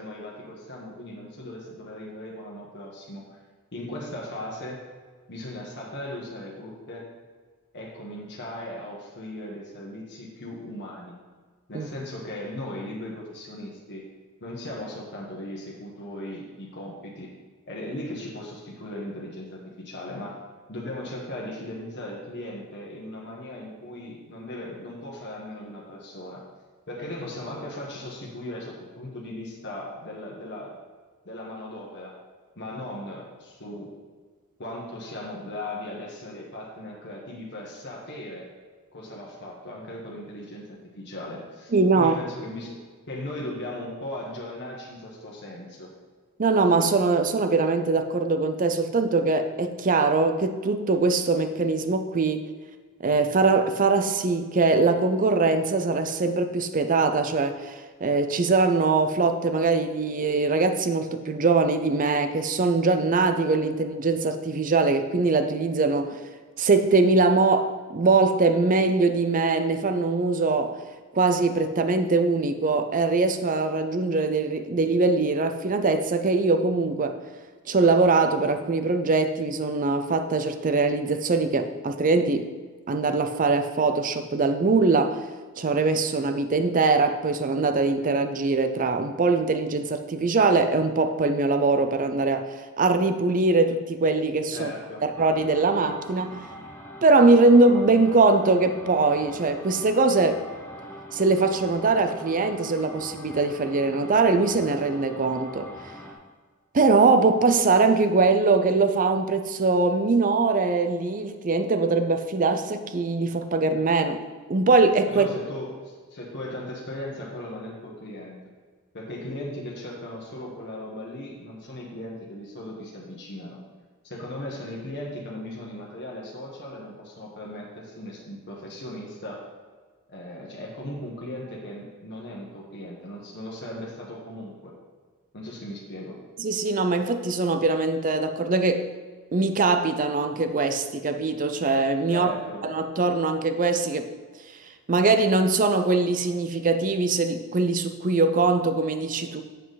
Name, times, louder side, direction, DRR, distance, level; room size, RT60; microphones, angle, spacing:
voice 1, 0.0-3.4 3.7-4.8 5.3-7.0 7.7-11.1 11.7-14.0 14.4-17.3 17.7-20.4 20.7-26.4 26.9-30.8 31.2-32.1 32.6-33.9 34.6-38.4 38.9-42.8 43.1-45.9 94.5-95.0 115.1-118.4 118.9-123.6 124.0-129.4 130.1-134.7 135.3-136.2 142.1-142.6, left 1 dB, 50° left, -2 dB, 1.3 m, -37 dB
voice 2, 41.7-42.2 46.4-52.4 53.0-66.2 66.6-70.8 71.1-77.2 77.7-82.5 82.9-85.3 85.6-94.7 95.0-96.4 97.0-100.4 101.1-105.7 106.7-114.2 114.5-115.3 136.4-138.9 139.3-142.3 142.6-144.1 144.9-149.4, right 3 dB, 35° right, 8 dB, 0.5 m, -22 dB
sound 1, 95.1-106.1, left 1 dB, 10° left, 1.1 m, -42 dB
8.0 x 7.2 x 4.0 m, 1.5 s
head